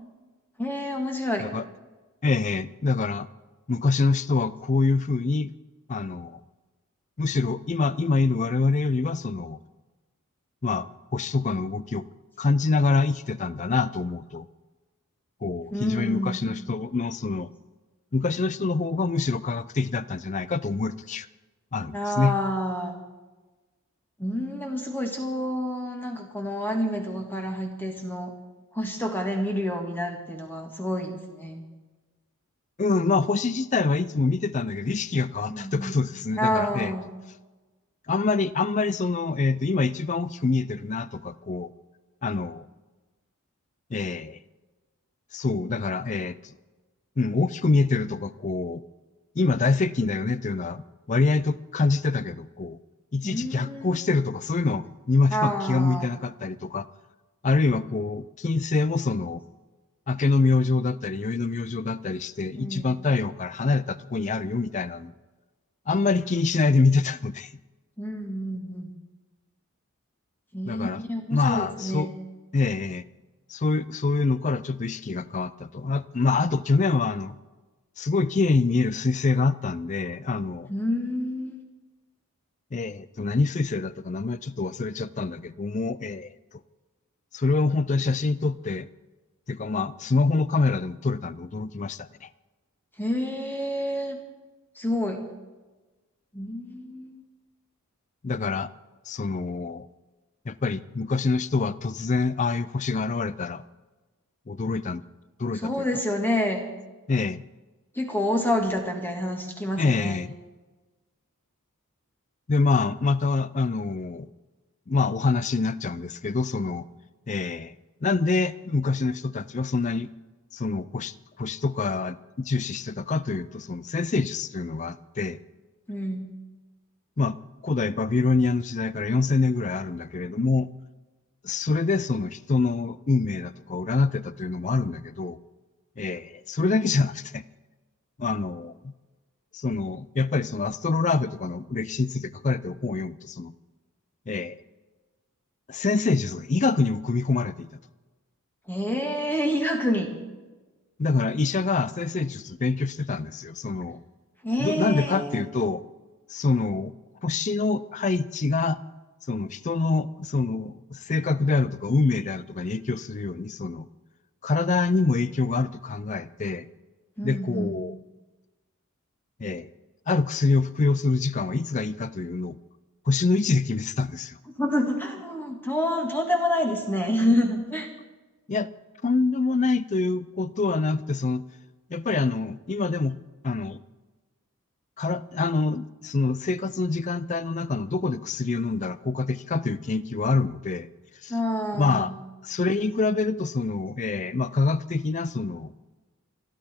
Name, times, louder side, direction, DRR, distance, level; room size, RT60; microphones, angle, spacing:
voice 1, 0.6-1.5 15.7-16.5 21.9-23.0 24.2-28.3 28.7-31.6 35.5-36.0 36.4-37.0 53.2-54.2 55.3-56.2 62.6-63.0 68.0-68.9 70.5-72.1 80.7-81.6 93.0-94.2 94.7-95.2 96.3-97.2 105.5-106.6 107.9-110.2 125.9-126.3 148.7-150.1 154.4-155.5 167.2-167.8 174.4-177.9 191.3-192.2, left 1 dB, 10° left, 3 dB, 1.8 m, -28 dB
voice 2, 2.2-3.3 3.7-5.5 5.9-6.4 7.2-9.6 10.6-10.9 11.1-12.0 12.4-14.5 15.4-17.5 18.1-21.3 21.7-22.4 32.8-36.9 38.1-41.7 42.2-42.7 43.9-44.4 45.3-46.5 47.2-48.8 49.4-50.8 51.1-52.8 53.1-56.9 57.4-59.4 60.1-65.1 65.9-67.5 70.7-71.0 71.3-72.1 72.5-73.0 73.5-77.4 78.0-80.7 82.7-86.3 87.3-88.9 89.5-92.3 98.2-98.7 99.1-99.9 100.5-103.6 104.5-105.0 105.4-105.9 107.1-107.4 109.8-110.3 112.5-114.3 114.9-116.9 117.3-117.7 118.0-120.1 120.5-125.4 127.2-127.4 127.6-130.7 131.4-135.4 136.0-137.4 138.2-138.9 139.5-143.5 144.3-144.6 145.7-147.7 151.0-154.0 154.6-155.8 156.3-156.9 157.2-158.8 159.3-163.9 164.4-166.7 167.2-168.0 169.4-169.7 170.1-172.6 173.1-174.4 178.5-178.7 179.0-181.4 181.9-183.2 183.4-183.8 185.0-190.9 191.2-191.3 191.8-192.1 192.4-195.7, left 3 dB, 30° left, 18 dB, 0.4 m, -25 dB
28.0 x 11.5 x 4.4 m, 1.2 s
head